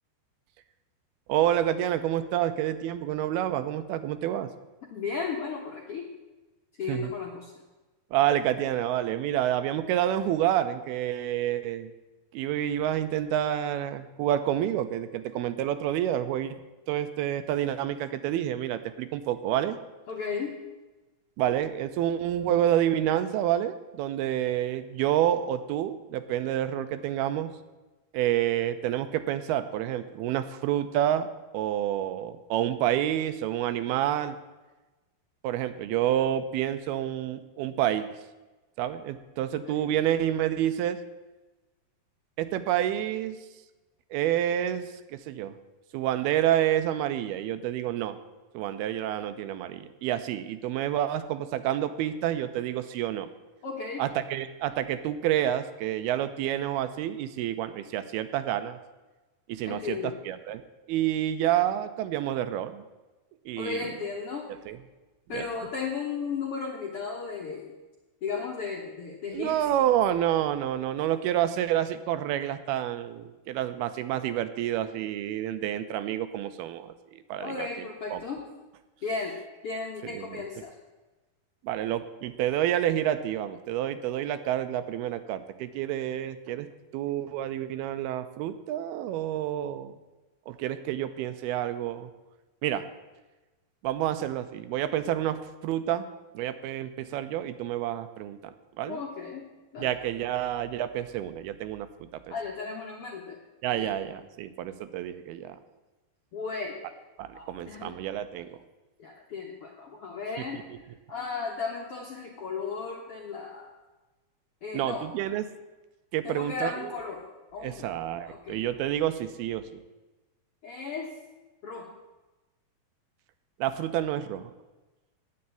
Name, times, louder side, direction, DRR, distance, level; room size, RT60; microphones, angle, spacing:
voice 1, 1.3-4.5 6.9-7.1 8.1-11.9 12.3-16.6 16.9-19.8 21.4-27.5 28.1-31.3 31.5-34.4 35.4-38.1 38.8-41.0 42.4-43.4 44.1-45.5 45.9-48.2 48.5-53.3 54.0-58.8 59.5-60.6 60.9-62.8 63.5-63.9 64.7-64.8 65.3-65.5 69.3-78.2 80.0-80.4 81.6-86.7 86.9-89.9 90.5-92.1 92.6-92.9 93.8-96.1 96.3-99.0 99.8-102.1 103.6-105.6 107.2-108.6 110.5-110.6 114.7-115.4 116.1-116.9 117.6-119.7 123.6-124.5, right 11 dB, 90° right, 11 dB, 2.6 m, -28 dB
voice 2, 4.9-6.1 6.8-7.5 20.1-20.6 39.7-40.0 53.6-54.0 59.7-60.1 63.6-64.5 65.3-67.7 68.2-69.6 77.4-78.4 79.0-79.4 79.6-80.7 98.9-99.5 99.7-99.9 102.3-103.4 103.7-103.9 106.3-106.8 107.3-107.9 109.0-110.6 111.1-113.7 114.6-115.1 116.2-117.3 117.5-117.9 118.2-118.7 120.6-121.1 121.6-121.9, left 5 dB, 65° left, -1 dB, 1.4 m, -35 dB
9.7 x 8.6 x 9.1 m, 1.1 s
omnidirectional pair, 4.5 m